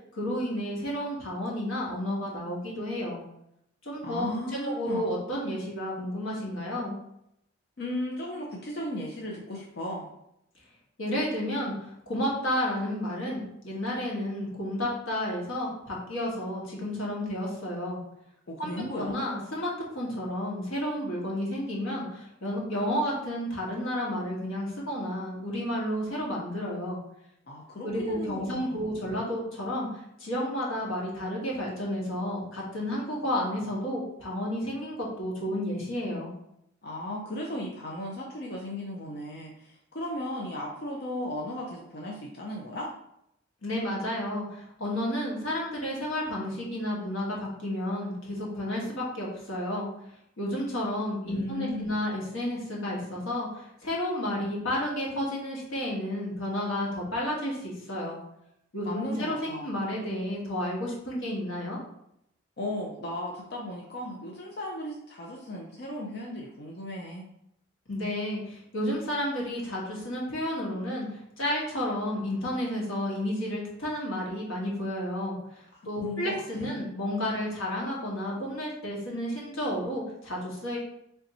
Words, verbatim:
그로 인해 새로운 방언이나 언어가 나오기도 해요. 좀 더 구체적으로 아. 어떤 예시가 궁금하신가요? 음, 조금 더 구체적인 예시를 듣고 싶어. 예를 들면 고맙다라는 말은 옛날에는 곰답다에서 바뀌어서 지금처럼 되었어요. 어, 그런 거야? 컴퓨터나 스마트폰처럼 새로운 물건이 생기면 연- 영어 같은 다른 나라 말을 그냥 쓰거나 우리말로 새로 만들어요. 아, 그렇게 그리고 되는구나. 경상도, 전라도처럼 지역마다 말이 다르게 발전해서 같은 한국어 안에서도 방언이 생긴 것도 좋은 예시예요. 아, 그래서 이 방언 사투리가 생기는 거네. 그러면 이 앞으로도 언어가 계속 변할 수 있다는 거야? 네, 맞아요. 언어는 사람들의 생활 방식이나 문화가 바뀌면 계속 변할 수밖에 없어요. 요즘처럼 음. 인터넷이나 에스엔에스가 있어서 새로운 말이 빠르게 퍼지는 시대에는 변화가 더 빨라질 수 있어요. 요즘 맞는 것 새로 생긴 같아. 말에 대해 더 알고 싶은 게 있나요? 어, 나 듣다 보니까 요즘 사람들이 자주 쓰는 새로운 표현들이 궁금해. 네, 요즘 사람들이 자주 쓰는 표현으로는 짤처럼 인터넷에서 이미지를 뜻하는 말이 많이 보여요. 또 그런 것 같아. 플렉스는 뭔가를 자랑하거나 뽐낼 때 쓰는 신조어로 자주 쓰여요.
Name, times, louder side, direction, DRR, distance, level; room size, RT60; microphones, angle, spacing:
voice 1, 0.1-3.2 3.8-4.3 4.6-6.9 11.0-18.0 18.6-27.0 27.8-36.3 43.6-49.9 50.4-58.2 58.7-61.8 67.9-80.8, left 1 dB, 90° left, -3 dB, 1.4 m, -31 dB
voice 2, 4.0-5.1 7.8-10.1 18.5-19.2 27.5-29.0 36.8-42.9 51.3-51.9 58.8-59.7 62.6-67.2 75.7-76.8, left 1 dB, 50° left, -2 dB, 0.5 m, -36 dB
3.4 x 2.7 x 4.1 m, 0.78 s
head